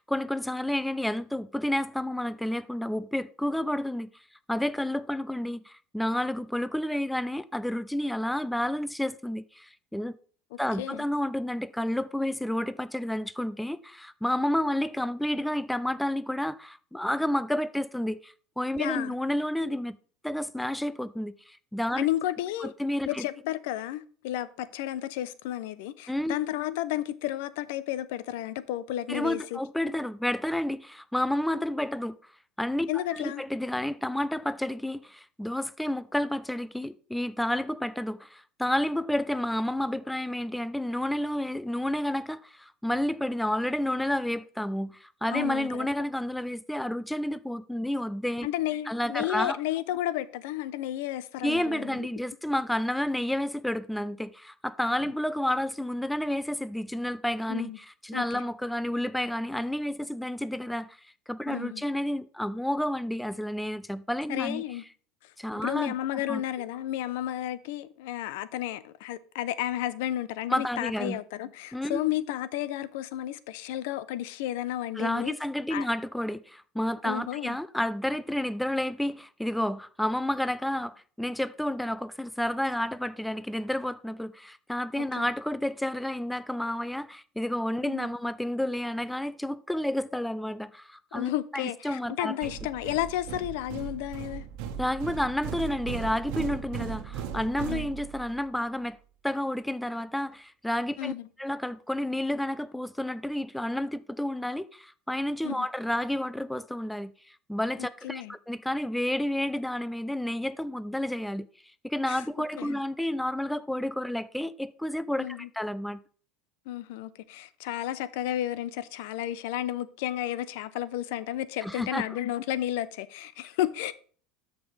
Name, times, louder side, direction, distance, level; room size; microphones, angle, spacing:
voice 1, 0.0-4.1 4.5-10.1 10.6-19.9 20.2-22.1 22.6-23.2 26.1-26.4 29.1-32.1 32.6-48.5 48.9-49.6 51.4-61.0 61.3-64.6 65.4-65.9 66.3-66.4 70.5-71.2 71.7-72.0 75.0-92.5 94.8-99.0 99.2-101.1 101.4-107.1 107.5-111.4 111.8-116.0 121.6-122.0, left 1 dB, 5° left, 0.3 m, -30 dB
voice 2, 10.5-11.0 18.8-19.1 22.0-22.7 23.1-29.6 32.9-33.4 45.3-45.9 48.4-52.1 57.5-57.8 58.1-58.2 61.5-61.8 64.3-64.8 65.6-75.3 75.7-75.9 77.0-77.6 85.2-85.3 87.8-88.1 91.1-94.4 97.6-97.9 101.0-101.3 105.4-105.7 107.8-108.3 112.1-112.2 112.6-112.7 115.2-115.5 116.7-123.9, left 13 dB, 80° left, 0.6 m, -32 dB
sound 1, 92.4-98.4, right 8 dB, 70° right, 1.2 m, -37 dB
13.0 x 5.2 x 3.3 m
supercardioid pair, 145°, 0 cm